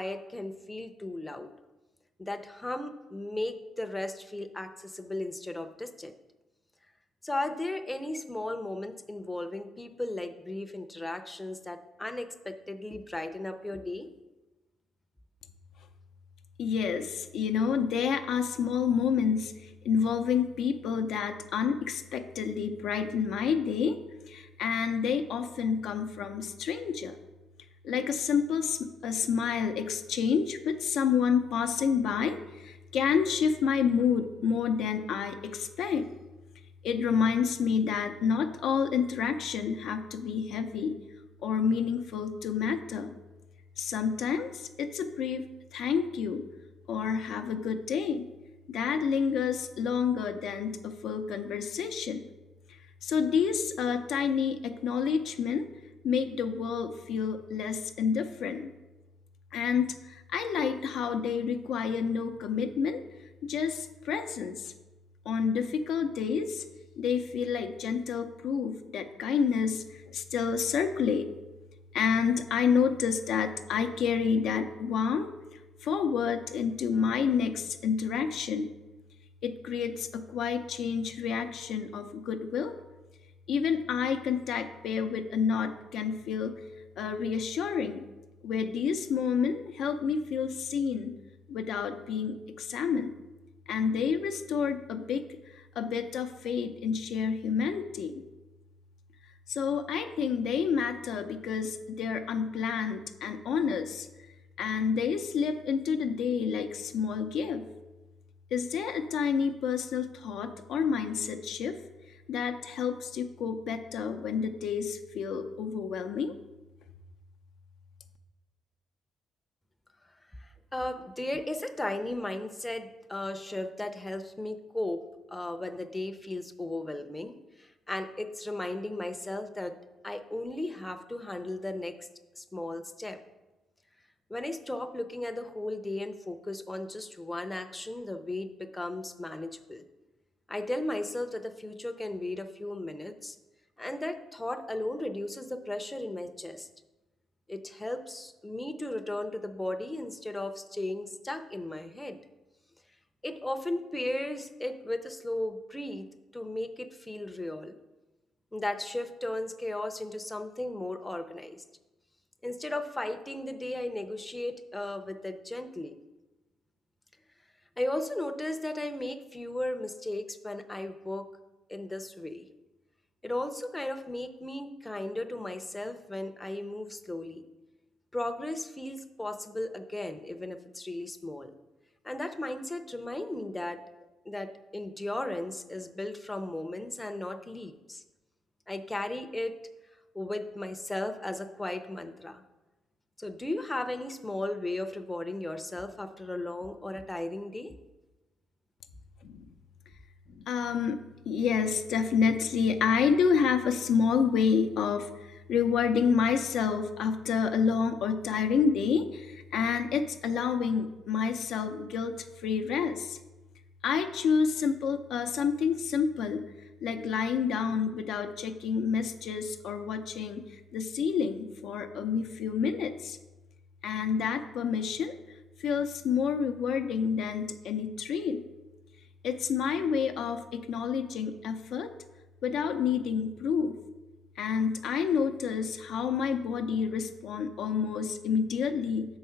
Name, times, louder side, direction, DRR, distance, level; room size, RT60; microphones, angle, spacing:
voice 1, 0.0-1.5 2.2-6.1 7.2-14.1 120.4-125.0 125.3-129.8 130.0-132.1 132.4-133.2 134.3-139.8 140.5-143.4 143.8-146.7 147.5-152.2 153.2-156.1 156.3-157.7 158.5-161.6 162.4-166.0 167.8-171.3 171.7-172.5 173.2-177.4 178.1-181.5 182.0-183.8 184.3-188.0 188.7-189.6 190.1-192.4 193.2-197.7, left 1 dB, 10° left, 6 dB, 0.5 m, -36 dB
voice 2, 16.6-24.0 24.3-27.1 27.8-36.1 36.8-40.9 41.4-43.1 43.8-45.4 45.7-46.4 46.9-48.2 48.7-52.2 53.0-55.7 56.0-58.7 59.5-63.0 63.4-64.7 65.3-66.6 67.0-69.8 70.1-71.3 71.9-75.3 75.8-78.7 79.4-82.7 83.5-86.5 87.0-88.0 88.4-91.1 91.5-93.1 93.7-95.2 95.5-98.1 99.5-104.1 104.6-107.6 108.5-111.8 112.3-116.3 199.3-199.4 200.4-201.0 201.3-212.1 212.4-213.2 213.8-216.4 216.8-220.4 220.7-223.2 223.8-225.2 225.6-228.4 229.2-231.9 232.4-233.8 234.4-239.1, left 6 dB, 75° left, 6 dB, 0.5 m, -29 dB
6.3 x 4.7 x 5.6 m, 1.1 s
cardioid pair, 90°, 0 cm